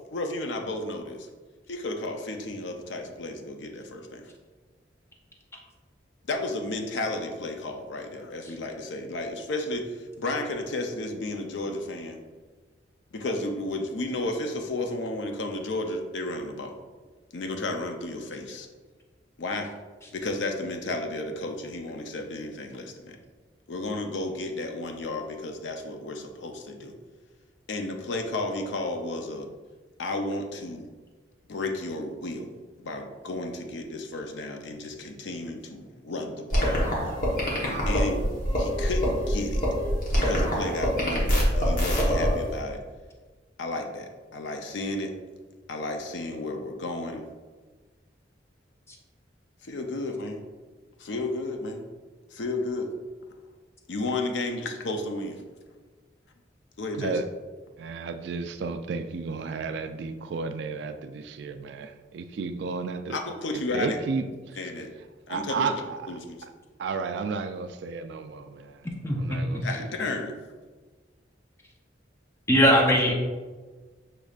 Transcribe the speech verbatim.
Ruff, you and I both know this. He could have called fifteen other types of plays to go get that first down. That was a mentality play call right there, as we like to say. Like, especially, Brian can attest to this being a Georgia fan, because we know if it's a fourth and one when it comes to Georgia, they're running the ball. And they're going to try to run it through your face. Why? Because that's the mentality of the coach, and he won't accept anything less than that. We're going to go get that one yard because that's what we're supposed to do. And the play call he called was a, I want to break your will by going to get this first down and just continuing to run the ball. And he couldn't get it because the play got won. He wasn't happy about it. I like that. I like seeing it. I like seeing where we're going. Feel good, man. Feel good, man. Feel good. You won the game you're supposed to win. Go ahead, Jason. I just don't think you're going to have that D coordinator after this year, man. He keep going after I'm going to put you out there. Keep... I'm talking about you. All right, I'm not going to say it no more, man. I'm not going to say it. Yeah, I mean,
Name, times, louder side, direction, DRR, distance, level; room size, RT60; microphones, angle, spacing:
voice 1, 0.1-1.3 1.7-4.3 6.3-12.2 13.1-16.7 17.3-18.7 19.4-19.7 20.1-23.2 23.7-26.9 27.7-29.5 30.0-30.9 31.5-32.5 32.8-37.1 37.9-38.2 38.5-39.6 40.2-42.8 43.6-45.1 45.7-47.2 49.6-50.4 51.0-51.9 52.3-52.9 53.9-55.4 56.8-57.2 63.1-64.0 64.6-64.9 65.3-65.7 66.1-66.4 69.6-70.3, left 2 dB, 75° left, 4 dB, 0.5 m, -32 dB
sound 1, 36.5-42.3, equal, 45° left, 1.1 m, -25 dB
voice 2, 57.8-63.2 63.5-64.6 65.3-66.1 66.8-68.9 69.2-69.9, right 4 dB, 65° right, 8 dB, 0.3 m, -33 dB
voice 3, 72.5-73.1, equal, 15° left, 0 dB, 0.6 m, -19 dB
6.6 x 3.1 x 2.4 m, 1.4 s
head